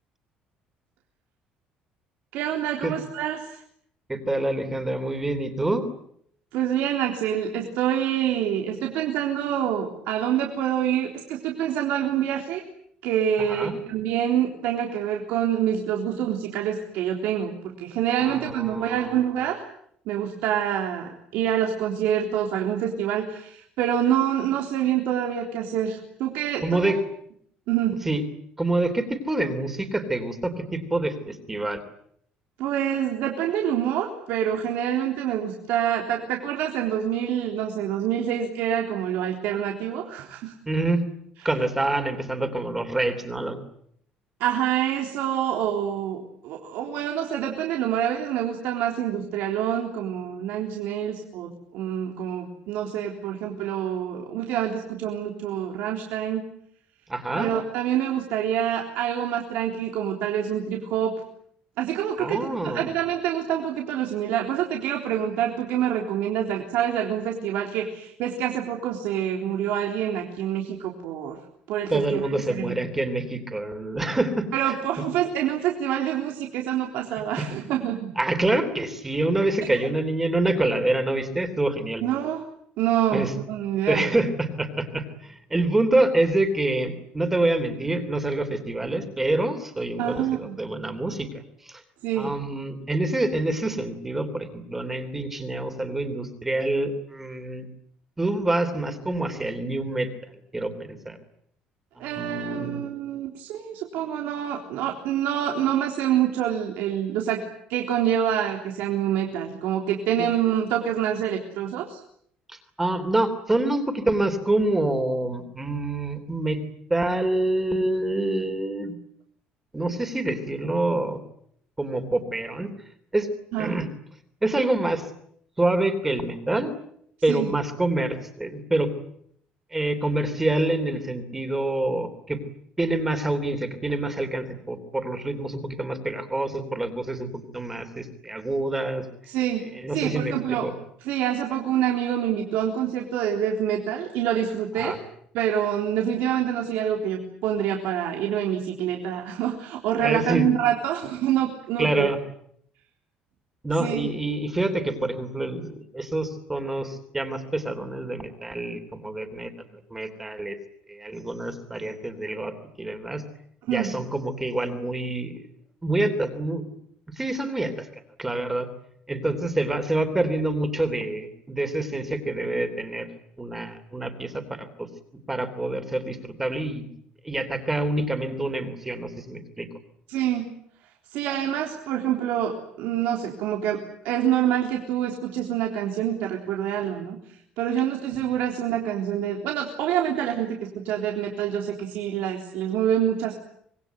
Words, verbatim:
¿Qué onda? ¿Cómo ¿Qué, estás? qué tal, Alejandra? Muy bien, ¿y tú? Pues bien, Axel, estoy, estoy pensando a dónde puedo ir. Es que estoy pensando algún viaje que Ajá, también tenga que ver con mis, los gustos musicales que yo tengo, porque generalmente cuando voy a algún ah, lugar me gusta ir a los conciertos o algún festival, pero no, no sé bien todavía qué hacer. ¿Tú qué? ¿Cómo Tú? de, Ujú. sí, como de qué tipo de música te gusta o qué tipo de festival? Pues depende el humor, pero generalmente me gusta. ¿Te, te acuerdas en dos mil, no sé, dos mil seis que era como lo alternativo? Ujú, cuando estaban empezando como los raves, ¿no? Lo- Ajá, eso, o, o- o bueno, no sé, depende el humor. A veces me gusta más industrialón, como Nine Inch Nails, o um, como, no sé, por ejemplo, últimamente escucho mucho Rammstein, Ajá, pero también me gustaría algo más tranqui, como tal vez un trip hop. Así como creo que a ti oh, también te gusta un poquito lo similar. Por eso te quiero preguntar, ¿tú qué me recomiendas? de al- ¿Sabes de algún festival que ves que hace poco se murió alguien aquí en México por, por el todo el festival mundo se ese? muere aquí en México. Pero por un fes- en un festival de música eso no pasaba. Ah, claro que sí, una vez se cayó una niña en una coladera, ¿no viste? Estuvo genial. No, no, Este, ni idea. el punto es de que, no te voy a mentir, no salgo a festivales, pero soy un Ah, conocedor de buena música. sí. Am, en ese, en ese sentido, por ejemplo, Nine Inch Nails, algo industrial, mm, tú vas más como hacia el new metal, quiero pensar. Am, Em, sí, supongo, no, no, no, no me sé mucho el, el- o sea, qué conlleva que sea new metal, como que tienen toques más electrosos. ah, no, son un poquito más como mm, metal, no sé si decirlo como poperón. Es, Ah, es algo más suave que el metal, pero sí, más comer, pero eh, comercial en el sentido que tiene más audiencia, que tiene más alcance por, por los ritmos un poquito más pegajosos, por las voces un poquito más este, agudas. sí, Eh, no sé sí, si por me explico. ejemplo, sí, hace poco un amigo me invitó a un concierto de death metal y lo disfruté, Ajá. pero definitivamente no sería algo que yo pondría para irme en bicicleta o Eh, relajarme un sí, rato, no, no creo. claro. No, y, Sí, y- y fíjate que, por ejemplo, el- esos tonos ya más pesadones de metal, como death metal, black metal, este, algunas variantes del gothic y demás, ya ujú, son como que igual muy, muy, atas- mu- sí, son muy atascadas, la verdad. Entonces se va, se va perdiendo mucho de, de esa esencia que debe de tener una, una pieza para, pos- para poder ser disfrutable y, y ataca únicamente una emoción, no sé si me explico. sí. Sí, además, por ejemplo, no sé, como que es normal que tú escuches una canción y te recuerde algo, ¿no? Pero yo no estoy segura si una canción de, bueno, obviamente a la gente que escucha death metal, yo sé que sí les, les mueve muchas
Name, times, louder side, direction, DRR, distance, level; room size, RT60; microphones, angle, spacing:
voice 1, 2.3-3.6 6.5-12.6 13.0-19.6 20.1-26.9 27.7-28.1 32.6-40.5 44.4-56.5 57.4-61.2 61.8-71.4 71.7-72.7 74.5-78.1 82.0-82.4 82.8-84.0 90.0-90.6 92.0-92.3 102.0-107.4 107.7-112.0 123.5-123.7 127.3-127.5 139.3-139.7 139.9-140.7 141.0-145.0 145.3-152.1 153.8-154.1 163.7-163.9 180.1-180.5 181.1-193.4, right 10 dB, 80° right, 1 dB, 3.7 m, -26 dB
voice 2, 4.1-5.9 13.4-13.8 18.2-19.2 26.6-27.0 28.0-28.2 28.6-31.8 40.7-41.0 41.4-43.6 57.1-57.5 62.2-62.9 71.9-74.8 77.4-77.5 78.2-82.0 83.1-83.3 83.9-91.3 91.6-91.8 92.2-97.7 98.2-100.1 100.5-101.2 102.0-102.8 110.2-110.3 112.5-116.6 116.9-118.9 119.7-121.2 121.8-122.7 123.1-123.3 123.6-123.9 124.4-125.1 125.6-126.7 127.2-128.9 129.7-132.4 132.8-139.0 139.6-140.7 144.8-145.0 150.0-150.4 151.8-152.2 153.6-160.6 160.9-163.2 163.7-165.5 165.8-166.7 167.2-167.9 168.2-168.7 169.1-173.1 173.4-174.9 175.3-176.9 177.2-179.7, right 2 dB, 10° right, 8 dB, 3.3 m, -26 dB
26.0 x 22.0 x 9.2 m, 0.69 s
cardioid pair, 180°, 3 cm